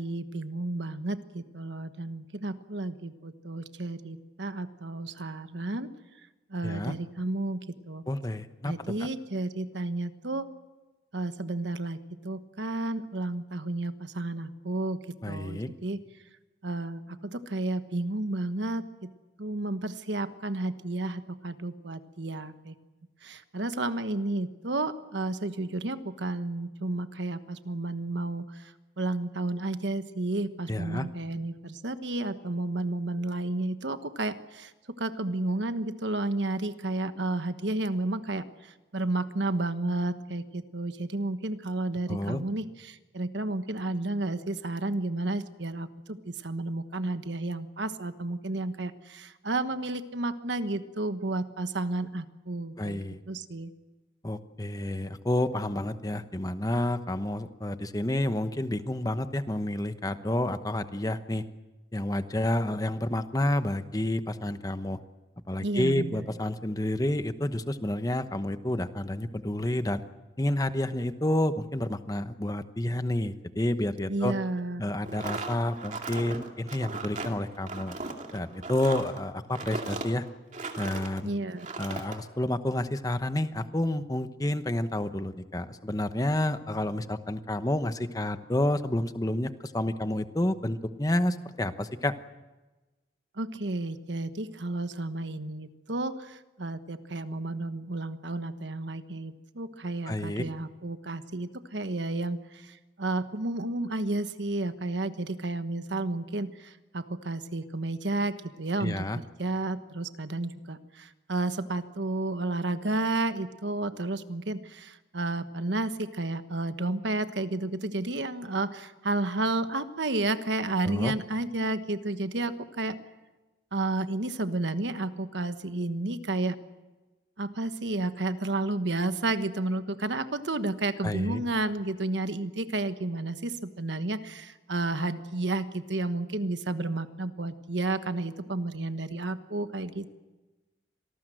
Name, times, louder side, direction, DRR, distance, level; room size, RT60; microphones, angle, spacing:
voice 1, 0.0-5.9 6.5-8.0 8.6-10.5 11.1-15.0 15.3-16.0 16.6-17.0 17.3-19.1 19.4-22.7 23.2-34.7 35.0-53.0 53.3-53.7 65.6-66.3 74.1-74.8 81.2-81.7 93.4-122.9 123.7-126.6 127.4-140.1, right 2 dB, 75° right, 10 dB, 1.3 m, -32 dB
voice 2, 6.6-6.9 8.1-8.7 9.0-9.1 15.2-15.7 30.7-31.1 42.1-42.4 52.8-53.2 54.2-61.4 61.9-65.0 65.5-70.0 70.4-74.3 74.8-78.0 78.3-80.3 80.8-81.3 81.8-92.1 100.1-100.4 108.8-109.2 120.8-121.1 131.0-131.4, left 1 dB, 20° left, 10 dB, 1.0 m, -29 dB
sound 1, 75.0-81.2 81.6-82.2, right 3 dB, 40° right, 2.4 m, -37 dB
26.0 x 19.0 x 7.8 m, 1.2 s
head